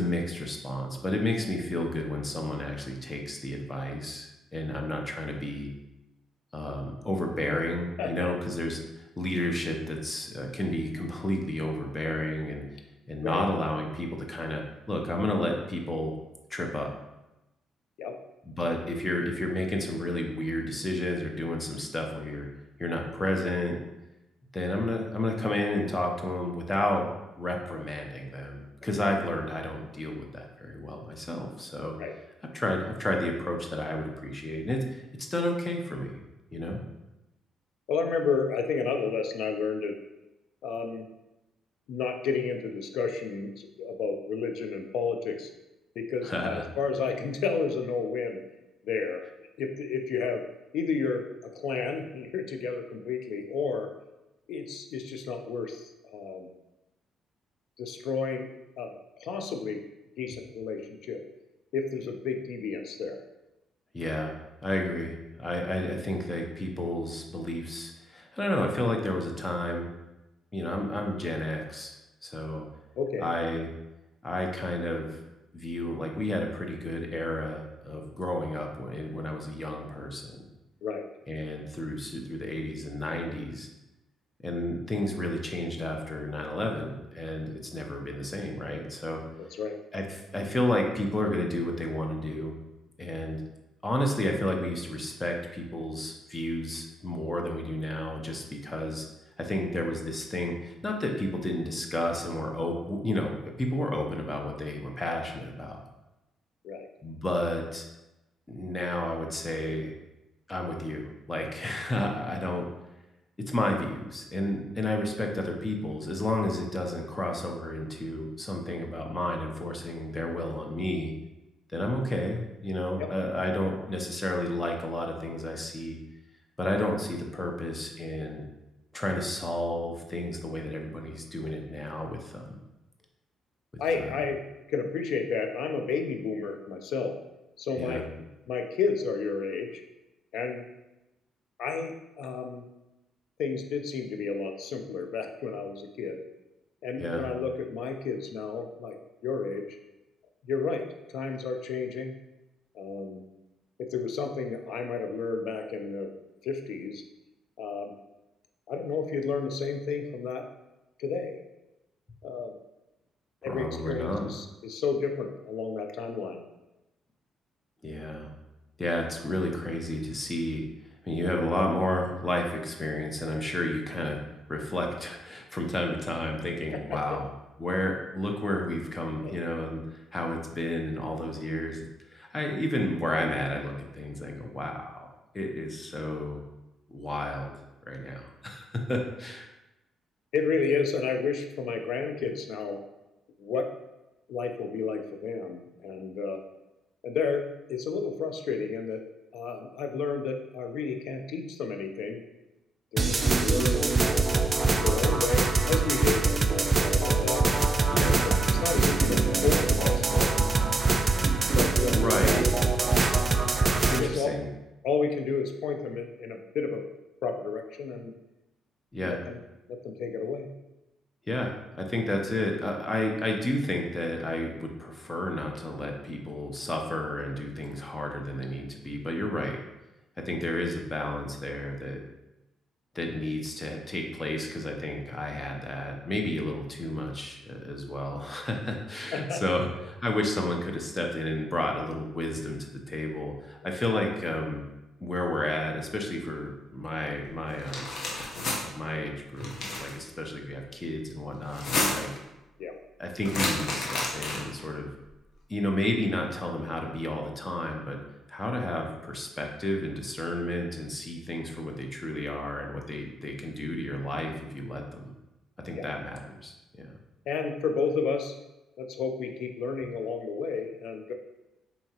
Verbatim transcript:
a mixed response, but it makes me feel good when someone actually takes the advice, and I'm not trying to be um, overbearing, you know, because there's leadership that's uh, can be completely overbearing and and not right. allowing people to kind of look. I'm going to let people trip up. Yep. But if you're if you're making some really weird decisions or doing some stuff where you're you're not present, then I'm gonna I'm gonna come in and talk to them without reprimanding them, because I've learned I don't deal with that very well myself. So right. I've tried I've tried the approach that I would appreciate, and it's it's done okay for me, you know. Well, I remember I think another lesson I learned of um, not getting into discussions about religion and politics, because as far as I can tell, there's a no-win there. If if you have either you're a clan and you're together completely, or it's it's just not worth um, destroying a possibly decent relationship if there's a big deviance there. Yeah, I agree. I, I, I think that people's beliefs, I don't know, I feel like there was a time, you know, I'm I'm Gen X, so okay. I I kind of view, like, we had a pretty good era of growing up when when I was a young person. Right. And through through the eighties and nineties. And things really changed after nine eleven, and it's never been the same, right? So that's right. I, I feel like people are going to do what they want to do. And honestly, I feel like we used to respect people's views more than we do now, just because I think there was this thing, not that people didn't discuss and were open, you know, people were open about what they were passionate about. Right. But now I would say I'm with you. Like, I don't, it's my views, and, and I respect other people's, as long as it doesn't cross over into something about mine and forcing their will on me, then I'm okay. You know, yep. I, I don't necessarily like a lot of things I see, but I don't see the purpose in trying to solve things the way that everybody's doing it now with them. Um, I, um, I can appreciate that. I'm a baby boomer myself, so yeah. my my kids are your age, and I um, things did seem to be a lot simpler back when I was a kid. And yeah. when I look at my kids now, like your age, you're right. Times are changing. Um, if there was something I might have learned back in the fifties, um, I don't know if you'd learn the same thing from that today. Uh, every experience is, is so different along that timeline. Yeah. Yeah, it's really crazy to see. I mean, you have a lot more life experience, and I'm sure you kind of reflect from time to time thinking, wow, where, look where we've come, you know, and how it's been in all those years. I, even where I'm at, I look at things, I go, wow, it is so wild right now. It really is, and I wish for my grandkids now what life will be like for them. And uh, and there, it's a little frustrating in that uh, I've learned that I really can't teach them anything. Right. All, all we can do is point them in, in a bit of a proper direction, and yeah, let them, let them take it away. Yeah, I think that's it. I, I do think that I would prefer not to let people suffer and do things harder than they need to be, but you're right. I think there is a balance there that that needs to take place, because I think I had that, maybe a little too much as well. So I wish someone could have stepped in and brought a little wisdom to the table. I feel like um, where we're at, especially for my my um, my age group, like especially if you have kids and whatnot, like, yeah, I think we need to step in and sort of, you know, maybe not tell them how to be all the time, but how to have perspective and discernment and see things for what they truly are and what they, they can do to your life if you let them. I think yeah. that matters. Yeah. And for both of us, let's hope we keep learning along the way. And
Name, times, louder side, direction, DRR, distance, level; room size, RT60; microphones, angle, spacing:
voice 1, 0.0-5.7 6.5-12.6 13.1-16.1 16.5-16.9 18.5-22.5 22.8-23.8 24.5-27.1 27.4-32.0 32.5-35.0 35.3-36.2 36.5-36.8 46.2-46.6 63.9-64.3 64.6-69.9 70.5-72.7 73.2-73.7 74.2-75.2 75.5-80.3 81.3-83.7 84.4-89.2 89.9-92.6 93.0-93.4 93.8-99.1 99.4-105.8 107.0-107.8 108.5-109.9 110.5-112.7 113.4-121.1 121.7-126.0 126.6-128.5 128.9-132.6 133.9-134.1 137.8-138.0 147.0-147.3 163.4-164.3 167.8-168.3 168.8-170.7 171.0-174.2 174.5-177.3 177.6-185.1 185.3-186.4 186.9-187.5 187.9-189.5 207.9-208.3 211.9-212.5 213.7-214.5 218.9-219.2 221.3-229.6 230.3-232.0 232.9-244.7 245.0-247.9 248.6-252.1 253.0-254.9 255.5-258.0 258.3-265.1 265.6-266.9, left 1 dB, 20° left, 2 dB, 0.6 m, -32 dB
voice 2, 8.0-8.3 13.2-13.4 18.0-18.2 32.0-32.1 37.9-40.0 40.6-41.1 41.9-45.5 46.0-48.4 48.8-49.2 49.6-50.4 50.7-53.9 54.5-56.5 57.8-58.5 58.8-59.8 60.2-61.2 61.7-63.2 73.0-73.3 80.8-81.1 89.5-89.8 106.6-106.9 123.0-123.1 133.8-134.4 134.7-137.2 137.6-138.1 138.5-139.8 140.3-140.7 141.6-142.7 143.4-146.2 146.8-149.0 149.2-149.8 150.4-150.9 151.1-152.1 152.7-153.2 153.8-156.1 156.4-157.0 157.6-157.9 158.7-160.5 161.0-161.4 162.2-162.5 163.4-166.4 176.7-177.2 179.2-179.3 190.3-192.8 193.4-193.7 194.3-196.4 197.0-199.0 199.3-202.2 202.9-203.9 204.7-206.3 206.9-207.5 208.3-210.5 211.5-212.1 213.8-214.3 214.8-216.8 217.2-218.1 219.0-219.4 219.7-220.5 239.1-239.4 252.6-252.8 265.8-265.9 267.3-268.4 268.8-271.1, left 5 dB, 80° left, 6 dB, 0.4 m, -31 dB
sound 1, 203.0-214.0, right 3 dB, 30° right, 0.3 m, -24 dB
sound 2, 247.6-248.6 249.4-249.9 251.5-252.2 253.2-254.6, left 2 dB, 55° left, 0.9 m, -30 dB
4.5 x 2.8 x 2.8 m, 0.97 s
cardioid pair, 90°, 0 cm